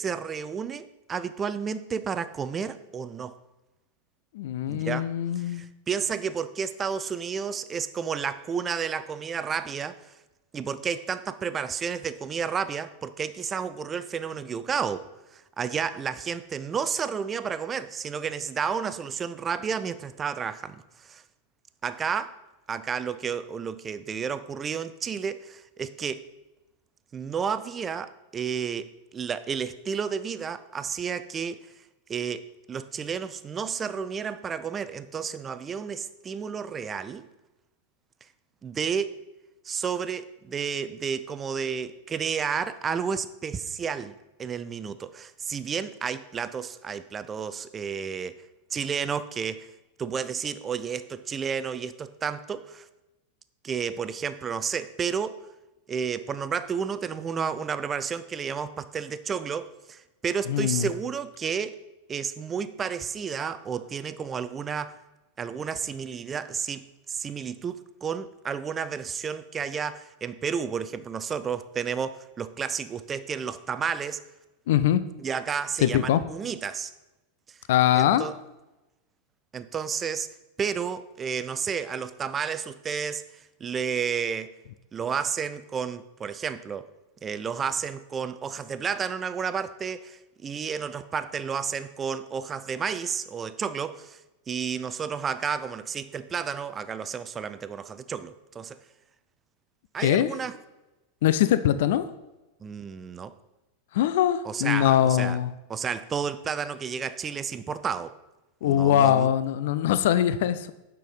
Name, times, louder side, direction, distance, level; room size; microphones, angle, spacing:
voice 1, 0.0-3.4 4.7-5.1 5.4-10.1 10.5-15.1 15.3-21.2 21.8-22.4 22.7-26.2 27.1-31.6 32.1-37.3 38.6-39.2 39.6-44.1 44.4-48.3 48.7-49.7 50.0-52.9 53.6-55.4 55.9-61.8 62.1-65.0 65.4-74.2 75.2-76.9 77.9-78.3 79.5-80.3 80.6-83.2 83.6-84.5 84.9-86.9 87.2-94.2 94.5-98.8 99.9-100.6 102.6-103.3 104.4-105.4 105.7-108.2 108.6-109.3, right 6 dB, 20° right, 0.5 m, -31 dB
voice 2, 4.3-5.6 60.5-60.9 74.7-75.0 75.8-76.2 77.7-78.3 100.0-100.3 101.2-102.0 103.9-105.5 108.6-110.7, left 11 dB, 55° left, 0.4 m, -22 dB
8.9 x 6.0 x 5.2 m
figure-of-eight pair, 90°, 0 cm